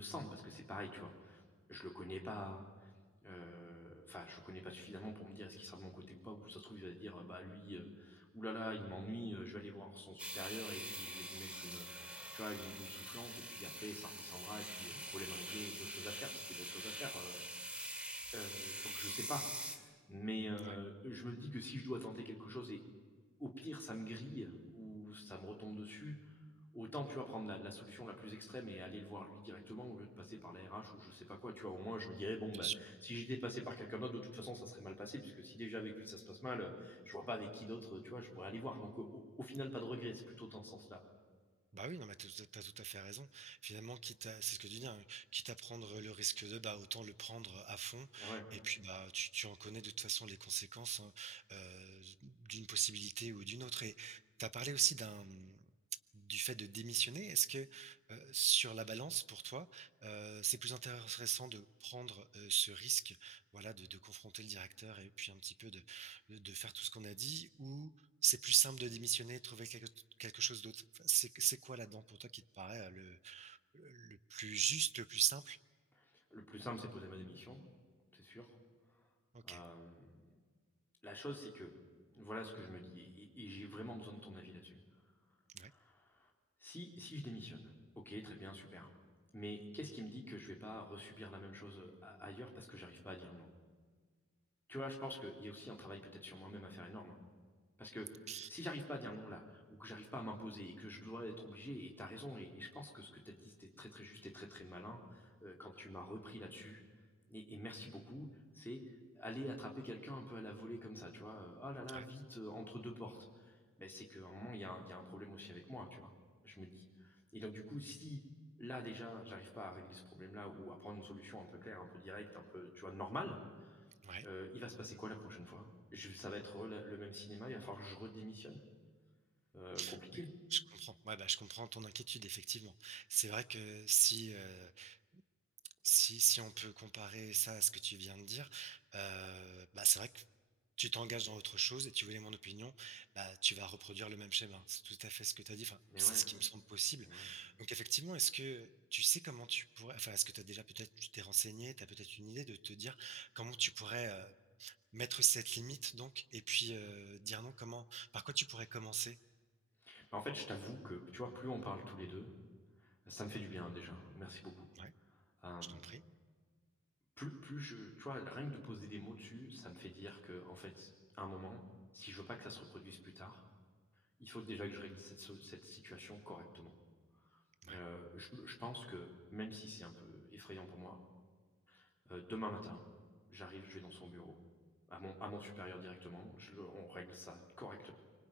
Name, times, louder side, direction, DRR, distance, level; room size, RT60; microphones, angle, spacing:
voice 1, 0.0-1.4 1.7-2.9 3.2-17.9 18.3-22.8 23.4-26.4 26.7-41.0 48.2-48.5 76.0-77.6 78.1-78.5 79.4-80.3 81.0-81.8 82.1-84.8 85.7-86.3 86.6-88.9 89.3-93.5 94.7-97.2 97.8-98.1 98.5-106.8 107.3-108.8 109.2-116.1 116.4-118.2 118.6-123.8 124.2-128.6 129.5-129.8 130.1-130.3 145.9-146.2 147.1-147.2 159.8-162.3 162.8-164.7 165.4-165.8 167.2-170.9 171.1-171.6 171.9-173.4 174.2-176.7 177.3-177.4 177.7-181.0 181.7-182.8 183.3-184.4 184.9-187.9, equal, 10° left, 0 dB, 3.9 m, -47 dB
sound 1, 10.2-19.8, right 1 dB, 5° right, 2.6 m, -45 dB
voice 2, 41.7-55.6 56.1-67.9 68.2-69.9 70.2-75.6 79.3-79.6 85.5-85.7 98.3-98.5 111.9-112.1 124.0-124.3 129.8-130.2 130.5-135.0 135.8-140.2 140.8-154.3 154.6-159.2 164.8-164.9 165.7-166.0 177.6-177.8, right 9 dB, 30° right, 15 dB, 0.7 m, -40 dB
25.5 x 24.5 x 9.3 m, 1.5 s
head